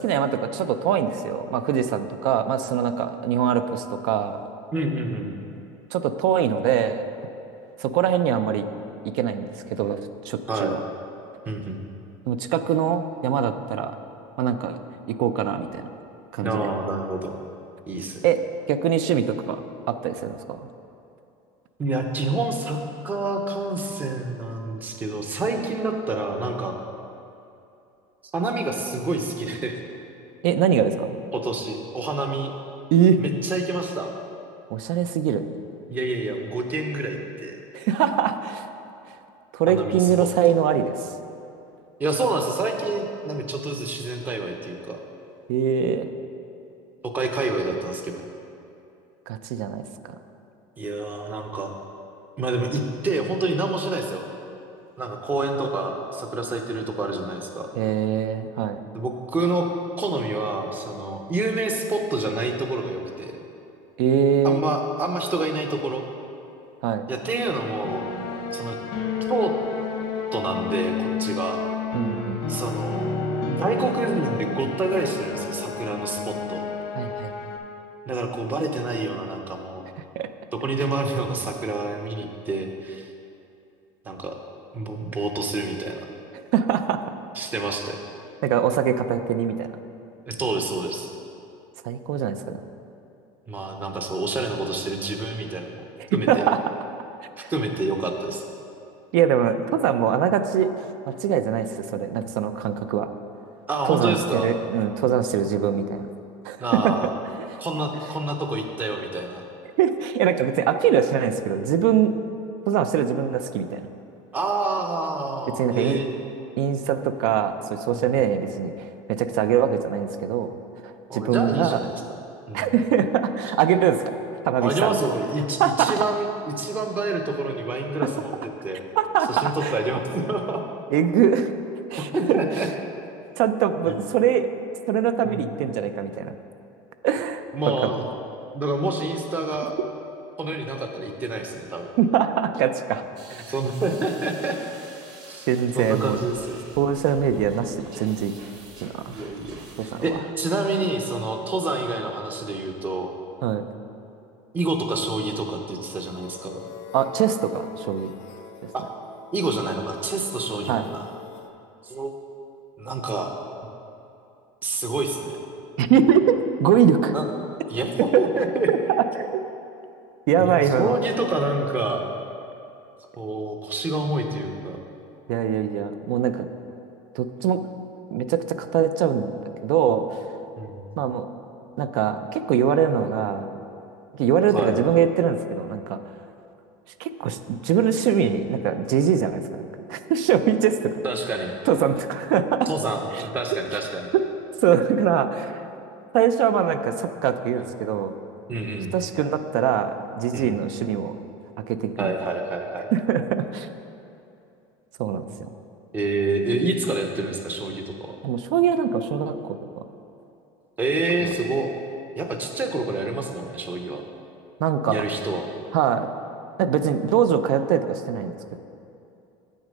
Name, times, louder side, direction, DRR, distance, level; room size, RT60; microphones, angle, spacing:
voice 1, 0.0-4.4 5.9-7.0 7.8-8.7 9.1-10.0 10.3-10.8 12.3-13.9 14.4-14.8 15.1-15.9 16.3-16.6 18.2-18.4 18.7-19.6 19.9-20.6 30.4-31.2 32.9-33.2 34.7-35.4 37.7-38.7 39.5-41.1 45.5-46.1 49.3-49.8 57.8-58.8 64.0-64.6 66.8-67.1 71.9-72.4 76.9-77.3 80.2-80.3 86.5-87.0 88.4-89.7 91.8-92.4 96.1-96.6 97.4-97.5 99.1-100.7 101.1-103.1 103.8-106.1 106.4-106.9 107.5-107.6 109.8-112.1 112.7-113.9 115.6-116.0 116.6-120.6 120.8-121.8 122.5-124.0 124.4-125.0 125.6-126.0 129.0-129.7 130.9-131.5 131.9-132.6 133.4-134.5 134.9-136.3 137.0-137.4 137.8-137.9 142.0-143.0 143.3-143.4 145.5-146.2 146.8-148.3 148.8-149.3 149.8-150.2 153.4-153.6 156.9-158.1 160.7-160.9 165.8-167.1 168.0-168.3 168.7-169.4 170.3-171.0 175.3-176.5 177.1-177.6 178.1-179.3 179.6-180.2 181.0-181.3 181.8-183.5 184.1-186.0 187.0-190.9 191.7-192.7 193.1-193.2 193.7-193.8 194.1-194.2 194.6-195.6 196.1-198.1 198.9-201.2 201.6-202.1 202.9-203.7 205.0-205.2 208.2-209.8 214.6-215.0 215.7-216.1 216.6-218.3, right 9 dB, 65° right, 11 dB, 0.4 m, -22 dB
voice 2, 4.7-5.4 10.5-10.7 11.5-11.8 16.4-17.4 17.9-18.3 21.8-26.8 28.3-29.8 31.3-32.5 33.2-34.1 35.9-37.6 39.7-40.3 42.0-45.0 47.0-48.2 50.8-51.7 52.4-54.3 55.0-57.7 58.9-59.7 60.0-63.4 64.4-66.0 67.1-68.1 68.5-68.8 69.2-69.5 70.3-71.6 72.5-73.1 73.5-76.6 78.1-79.8 80.5-83.1 84.1-84.4 84.7-86.0 87.4-88.0 90.3-91.1 93.5-95.8 96.1-96.5 97.5-98.4 103.7-104.5 106.6-107.1 107.6-109.4 114.3-116.1 117.9-118.0 121.1-122.0 122.5-122.6 124.6-128.1 128.6-128.8 129.3-130.6 132.0-132.7 133.9-134.0 135.2-135.5 137.5-138.0 138.5-139.7 140.4-141.9 143.4-144.6 145.3-145.5 145.8-146.6 149.1-153.1 154.5-156.6 158.7-158.8 159.3-161.1 161.8-162.1 162.8-163.3 164.6-165.4 167.1-167.3 167.7-168.7 170.4-172.0 173.2-174.8 180.6-180.8 184.5-184.8 191.0-191.5 192.7-194.1 197.6-197.7 198.5-198.9 200.3-200.5 202.0-202.9 205.9-208.2 210.8-211.7 212.2-214.0 214.9-215.5, right 2 dB, 15° right, 4 dB, 0.5 m, -27 dB
sound 1, 67.8-77.6, left 5 dB, 90° left, 1.0 m, -30 dB
sound 2, 143.2-150.1, right 3 dB, 35° right, 1.0 m, -46 dB
sound 3, 154.9-161.5, left 8 dB, 50° left, 0.6 m, -45 dB
8.3 x 6.3 x 5.1 m, 2.7 s
cardioid pair, 180°, 12 cm